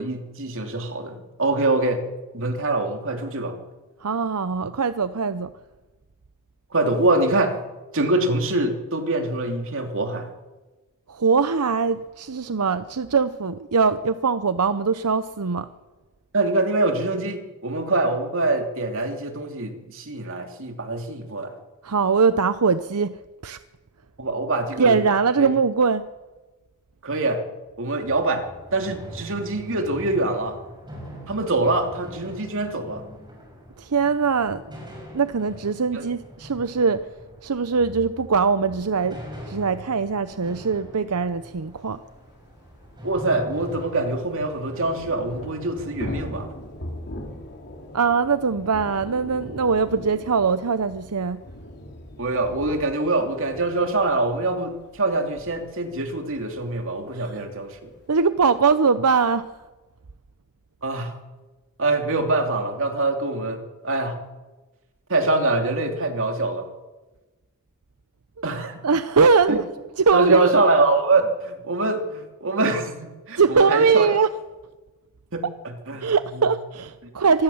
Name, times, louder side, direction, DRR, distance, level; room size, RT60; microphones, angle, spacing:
voice 1, 0.0-2.0 2.3-3.6 6.7-7.6 7.9-10.3 16.3-21.5 24.2-25.0 25.4-25.5 27.0-27.4 27.8-30.6 31.3-33.0 35.9-36.0 43.0-46.5 52.2-57.9 60.8-61.2 61.8-64.2 65.1-66.7 68.4-68.8 69.5-69.6 70.1-74.1 75.3-76.5, right 2 dB, 60° right, 4 dB, 3.0 m, -24 dB
voice 2, 4.0-5.5 11.1-15.7 21.8-23.2 23.4-23.6 24.8-26.0 33.8-34.6 35.1-37.0 37.4-39.2 39.5-42.0 47.9-51.4 57.1-57.3 58.1-59.5 68.8-69.6 70.0-70.5 73.4-74.3 76.0-77.4, right 5 dB, 90° right, 12 dB, 0.8 m, -21 dB
sound 1, 28.0-46.0, equal, 20° right, 7.1 m, -42 dB
Thunder / Rain, 41.7-41.8 42.0-42.1 42.4-58.3, left 1 dB, 50° left, 4.3 m, -41 dB
25.0 x 19.5 x 7.2 m, 1.2 s
head